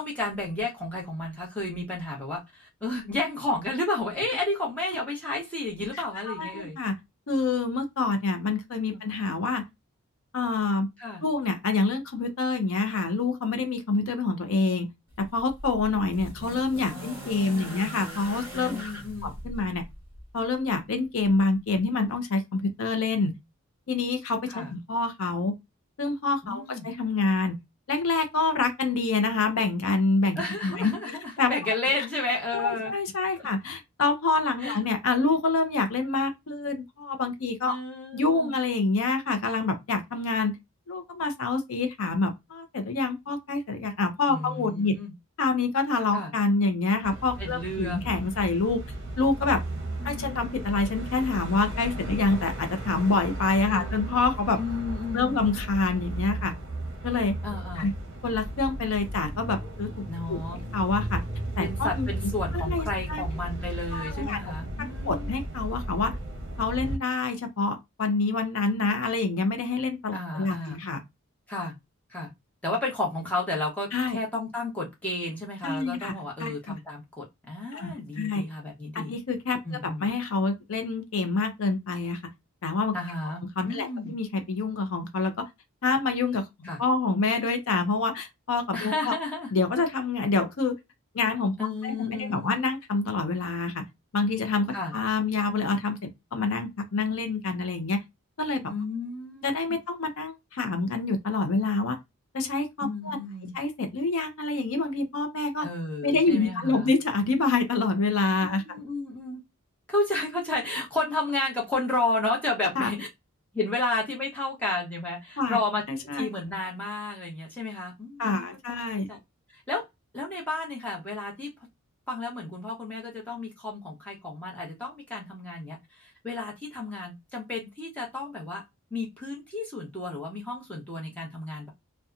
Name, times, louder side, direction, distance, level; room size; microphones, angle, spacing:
voice 1, 0.0-6.8 8.9-9.0 11.0-11.2 16.9-17.9 18.7-19.4 24.5-24.7 26.4-26.9 30.4-32.9 33.4-33.5 34.6-34.8 37.7-38.5 44.3-45.1 46.1-46.3 47.4-48.1 50.0-50.6 53.7-54.0 54.6-55.4 57.4-57.9 60.1-60.6 61.6-65.4 70.1-70.8 71.5-71.8 72.1-72.3 72.6-79.1 79.6-80.1 82.9-84.1 86.6-86.8 88.7-89.5 91.6-92.5 94.7-94.9 98.7-99.5 102.8-103.5 105.6-106.9 108.4-109.4 109.9-113.1 113.5-118.4 118.9-119.2 119.5-119.8 120.1-121.5 122.1-128.6 128.9-131.7, left 2 dB, 5° left, 0.8 m, -32 dB
voice 2, 5.9-7.0 7.3-9.6 10.3-10.9 11.2-14.9 15.2-18.7 19.2-19.8 20.3-23.3 23.9-25.6 26.0-27.6 27.9-31.5 32.5-37.7 38.1-40.6 40.9-45.0 45.4-48.8 49.2-49.6 50.0-54.6 55.1-56.5 57.0-57.4 57.8-57.9 58.2-59.9 60.3-60.4 60.7-61.2 61.6-63.2 63.9-64.4 64.8-66.2 66.6-71.0 73.9-74.2 75.6-76.1 76.4-76.5 77.7-78.4 79.1-82.2 82.6-82.9 83.6-85.5 85.8-89.1 89.5-90.8 91.1-91.6 91.8-93.8 94.1-98.0 98.4-98.7 99.4-102.0 102.3-103.2 103.5-105.7 106.0-108.6 112.8-112.9 115.4-115.6 115.9-116.3 118.2-119.1, left 3 dB, 70° left, 0.5 m, -27 dB
sound 1, 15.1-20.3 21.4-21.5, equal, 10° right, 1.1 m, -41 dB
sound 2, 47.0-67.0, right 1 dB, 55° right, 0.7 m, -35 dB
2.7 x 2.1 x 2.3 m
head